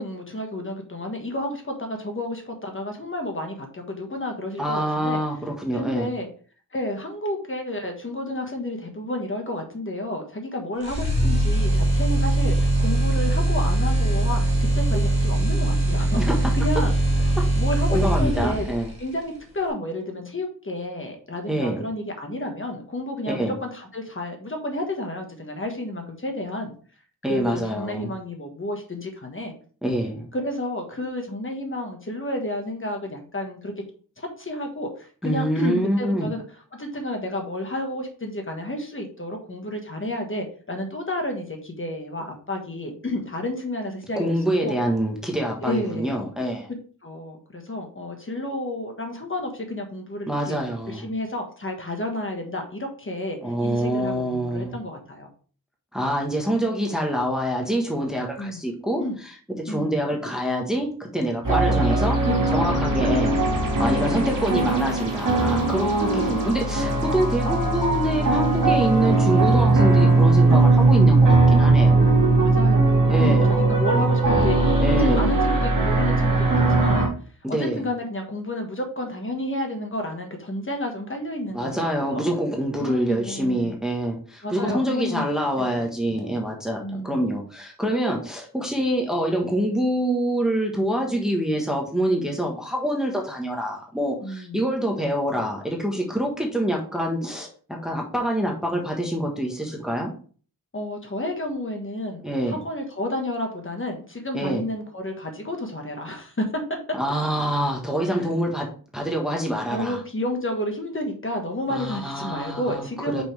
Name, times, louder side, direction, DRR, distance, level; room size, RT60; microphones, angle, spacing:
voice 1, 0.0-5.2 5.7-6.3 6.7-16.2 16.5-16.9 17.6-18.7 19.0-26.7 27.3-29.5 30.3-33.7 34.2-36.4 36.8-44.2 44.6-44.7 45.6-46.2 47.0-50.6 50.9-55.3 58.4-58.6 59.0-59.2 59.7-59.9 61.5-63.5 64.0-64.3 66.1-66.5 72.4-77.1 77.5-82.2 82.8-83.7 84.4-85.3 85.6-85.8 86.1-86.5 86.8-87.3 94.2-94.6 100.7-106.4 108.1-108.2 109.7-113.2, left 1 dB, 35° left, 3 dB, 1.4 m, -31 dB
voice 2, 4.6-6.1 16.2-16.4 17.4-17.5 17.9-18.9 21.5-21.8 23.2-23.5 27.2-28.1 29.8-30.3 35.2-36.3 44.2-46.7 50.3-51.1 53.4-54.7 55.9-62.2 62.5-63.3 63.8-72.2 73.1-73.5 74.8-75.3 77.4-77.9 81.5-97.5 97.8-100.1 102.2-102.6 104.3-104.6 106.9-108.7 108.9-110.0 111.7-113.2, right 1 dB, ahead, 0 dB, 1.2 m, -26 dB
sound 1, 10.8-18.8, right 1 dB, 15° right, 2.5 m, -21 dB
Haymaking on Jupiter, 61.4-77.1, right 3 dB, 55° right, 1.9 m, -19 dB
5.6 x 5.4 x 3.3 m, 0.41 s
wide cardioid pair, 125°, 37 cm